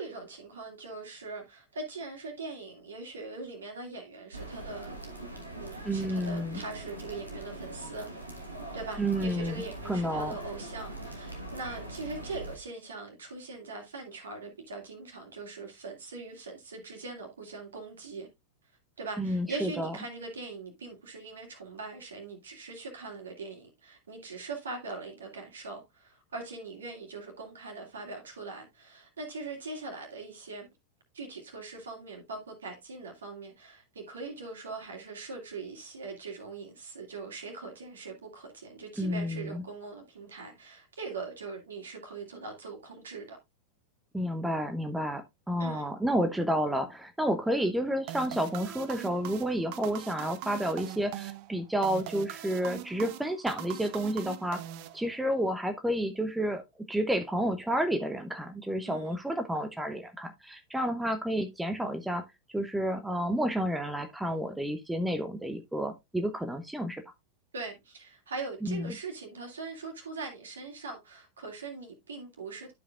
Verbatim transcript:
一种情况就是，它既然是电影，也许里面的演员是他的是他的嗯。他是这个演员的粉丝，对吧？也许这个嗯，演员是他的可能。偶像。那其实这个现象出现在饭圈儿的比较经常，就是粉丝与粉丝之间的互相攻击，对吧？嗯，也是的。许你看这个电影，你并不是因为崇拜谁，你只是去看了个电影，你只是发表了你的感受，而且你愿意就是公开的发表出来。那其实接下来的一些具体措施方面，包括改进的方面，你可以就是说还是设置一些这种隐私，就谁可见谁不可见，就即便是这种嗯。公共的平台，这个就是你是可以做到自我控制的。明白明白，嗯。哦，那我知道了。那我可以就是上小红书的时候，如果以后我想要发表一些比较就是只是分享的一些东西的话，其实我还可以就是只给朋友圈儿里的人看，就是小红嗯。书的朋友圈儿里人看。这样的话可以减少一下，就是，呃，陌生人来看我的一些内容的一个一个可能性，是吧？对，还有这个嗯。事情它虽然说出在你身上，可是你并不是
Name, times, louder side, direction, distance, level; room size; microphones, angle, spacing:
voice 1, 0.0-5.1 5.6-8.1 8.7-18.3 19.0-30.7 31.1-43.4 45.6-45.9 58.8-59.1 67.5-72.7, right 3 dB, 70° right, 2.4 m, -41 dB
sound 1, 4.3-12.6, right 1 dB, 85° right, 1.4 m, -42 dB
voice 2, 5.8-6.6 9.0-9.6 9.9-10.3 19.2-20.0 39.0-39.6 44.1-54.6 54.9-56.6 56.9-62.2 62.5-67.0 68.6-69.0, equal, 5° right, 0.8 m, -30 dB
sound 2, 48.1-55.5, right 12 dB, 45° right, 0.6 m, -42 dB
12.0 x 5.0 x 2.4 m
figure-of-eight pair, 90°, 0 cm